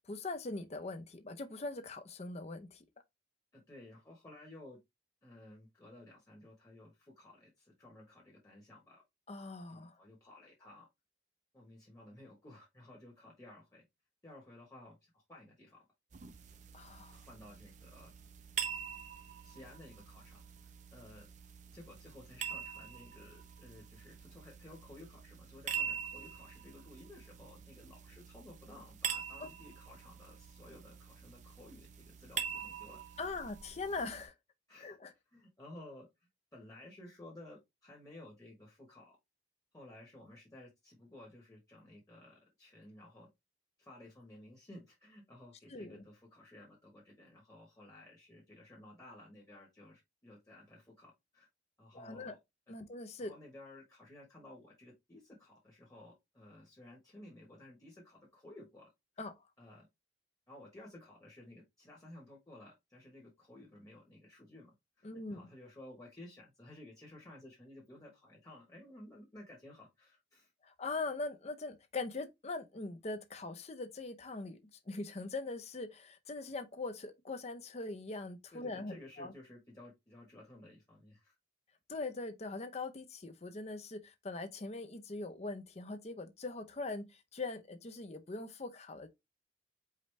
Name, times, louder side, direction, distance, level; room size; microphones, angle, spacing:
voice 1, 0.1-2.8 9.3-9.9 16.7-17.2 33.2-34.3 34.8-35.1 45.7-46.0 51.9-52.3 52.7-53.3 59.2-59.3 65.0-65.5 70.6-74.6 74.9-79.3 81.9-89.1, left 3 dB, 35° left, 0.6 m, -41 dB
voice 2, 3.5-4.8 5.2-9.0 9.7-10.9 11.5-13.8 14.2-15.8 17.0-18.1 19.4-33.4 34.7-35.0 35.3-39.2 39.7-43.3 43.8-51.5 51.8-52.4 53.2-58.9 59.1-59.2 59.6-59.9 60.5-70.5 78.5-81.3, left 1 dB, 20° left, 1.2 m, -55 dB
sound 1, 16.1-34.3, right 7 dB, 40° right, 0.5 m, -44 dB
4.9 x 2.7 x 3.2 m
head